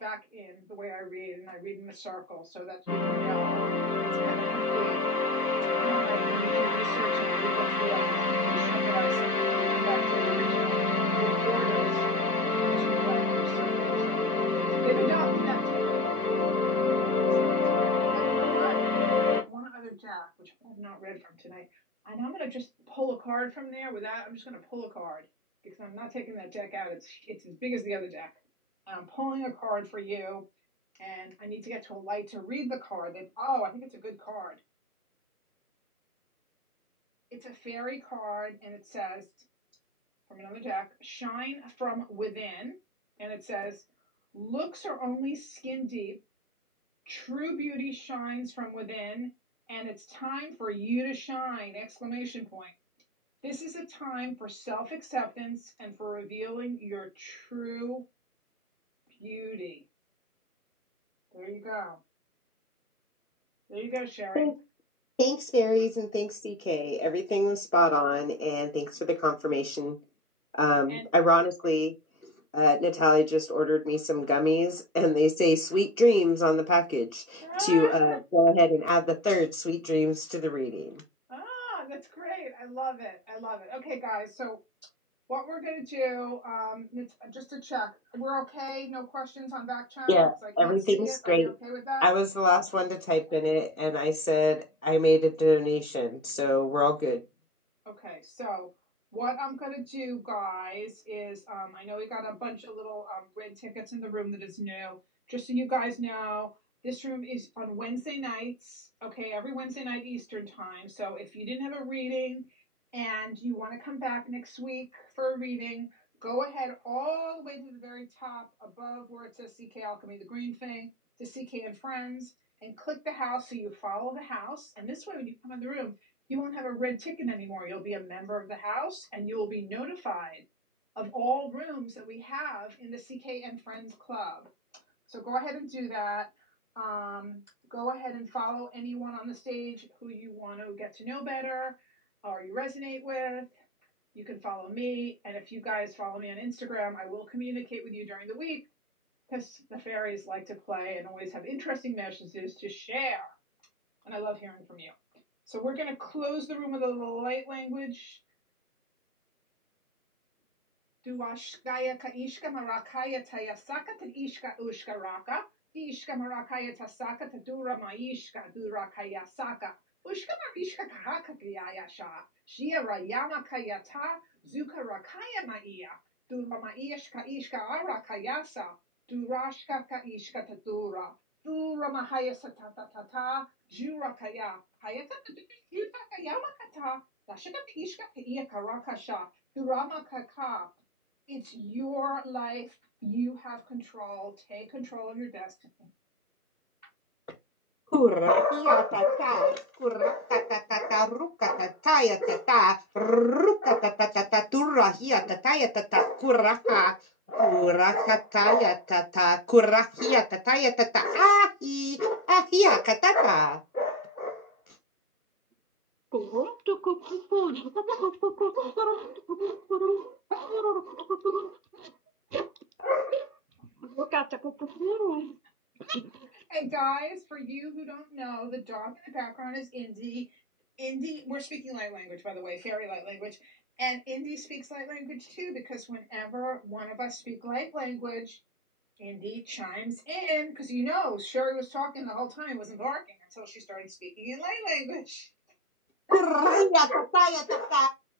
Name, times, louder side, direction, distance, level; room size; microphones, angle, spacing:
voice 1, 0.0-3.6 4.2-5.0 5.7-10.8 11.2-12.0 12.5-14.2 14.5-16.0 16.8-17.9 18.1-18.8 19.0-20.3 20.6-21.6 22.0-25.2 25.8-28.3 28.9-30.4 31.0-34.6 37.4-39.2 40.3-42.7 43.2-43.8 44.3-46.2 47.1-49.3 49.7-52.7 53.4-58.0 59.2-59.8 61.3-62.0 63.7-64.5 70.9-71.1 77.4-78.2 81.3-84.6 85.3-92.1 98.0-98.7 99.1-104.9 105.3-106.5 106.8-112.4 112.9-120.9 121.2-122.3 122.6-125.9 126.3-130.4 131.0-134.5 135.1-136.3 136.8-137.4 137.7-141.7 142.2-143.4 144.1-148.6 149.3-153.3 154.0-154.9 155.5-158.2 161.0-165.4 165.7-169.7 170.0-172.2 172.5-174.2 174.4-176.0 176.3-178.7 179.1-181.1 181.4-183.4 183.7-187.0 187.3-189.2 189.6-190.7 191.3-192.7 193.0-195.5 195.8-195.9 226.5-230.2 230.8-238.4 239.0-243.0 243.3-245.3 246.1-246.6, right 1 dB, 25° left, 2.0 m, -36 dB
sound 1, 2.9-19.4, left 3 dB, 80° left, 1.5 m, -27 dB
voice 2, 65.2-70.0 70.6-71.9 72.5-81.0 90.1-91.5 92.0-97.2 197.9-207.0 207.3-214.4 222.8-223.1 246.1-247.9, left 1 dB, 60° left, 1.4 m, -24 dB
voice 3, 216.1-221.9 222.3-222.5 223.1-223.2 223.8-225.4 225.8-226.3, right 4 dB, 90° right, 0.9 m, -30 dB
4.3 x 2.6 x 4.4 m
figure-of-eight pair, 180°, 46 cm